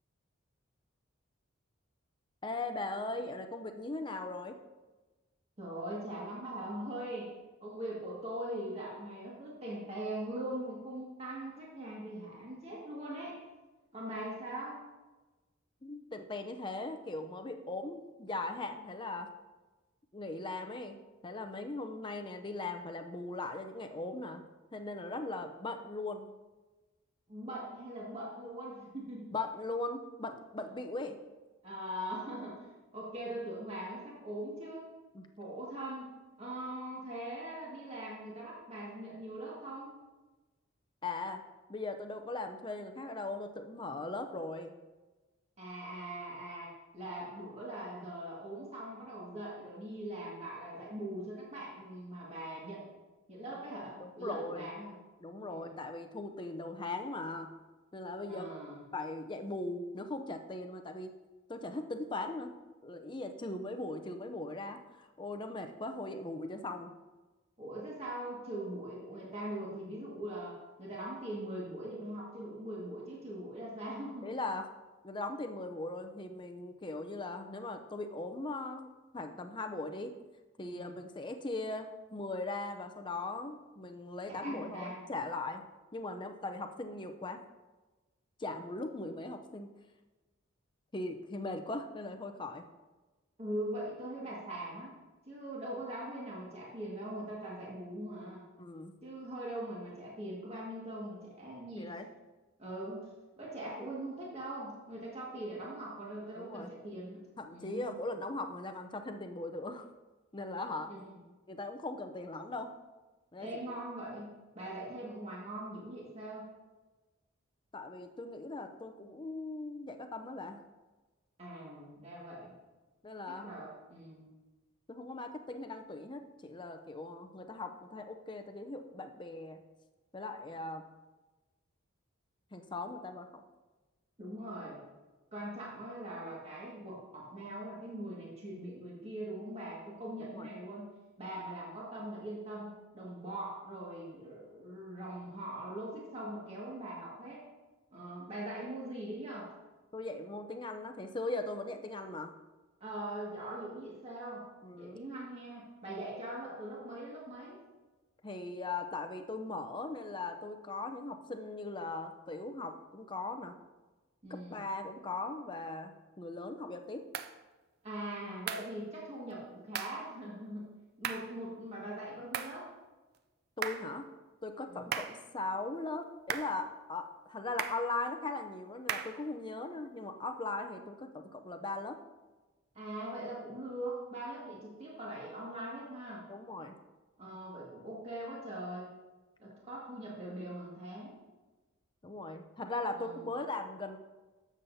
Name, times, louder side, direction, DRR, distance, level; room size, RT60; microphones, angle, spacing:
voice 1, 2.4-4.5 15.8-19.3 20.1-21.0 21.2-24.4 24.7-26.3 29.3-31.2 35.1-35.3 41.0-41.4 41.7-44.7 53.5-53.6 54.0-54.7 55.2-57.5 57.9-58.5 58.9-61.1 61.5-62.5 62.8-66.9 74.2-74.7 75.0-80.1 80.6-85.6 85.9-87.4 88.4-89.7 90.9-92.6 98.6-98.9 101.8-102.1 106.4-106.7 107.4-109.9 110.3-110.9 111.5-112.7 113.3-113.5 117.7-120.6 123.0-123.6 124.9-129.6 130.1-130.8 132.5-133.4 140.2-140.5 149.9-152.3 154.6-155.0 158.2-163.5 164.3-167.0 173.6-174.0 174.4-182.0 186.3-186.7 192.0-194.0, left 2 dB, 25° left, 6 dB, 0.5 m, -39 dB
voice 2, 5.6-7.3 7.6-13.4 13.9-14.8 27.3-29.3 31.6-34.9 35.4-40.0 45.6-52.8 53.3-54.9 55.5-55.9 58.3-58.8 67.6-74.3 80.6-80.9 84.3-85.0 93.4-95.0 95.3-98.4 99.0-101.9 102.6-107.2 107.5-107.8 110.8-111.0 113.4-114.3 114.5-116.5 121.4-122.5 123.3-124.3 134.2-134.9 135.3-140.9 141.2-147.4 147.9-149.5 152.8-154.4 154.8-157.6 164.2-164.6 167.8-170.7 171.0-172.7 174.7-174.9 182.8-186.2 187.2-188.9 189.4-191.1 193.0-193.2, right 1 dB, 30° right, -4 dB, 1.9 m, -41 dB
clap-your-hands, 167.1-167.4 168.5-168.7 169.7-170.0 171.0-171.4 172.3-172.6 173.6-173.9 174.9-175.2 176.3-176.6 177.6-177.9 178.9-179.2, right 8 dB, 50° right, 0.4 m, -37 dB
12.0 x 7.3 x 2.7 m, 1.2 s
head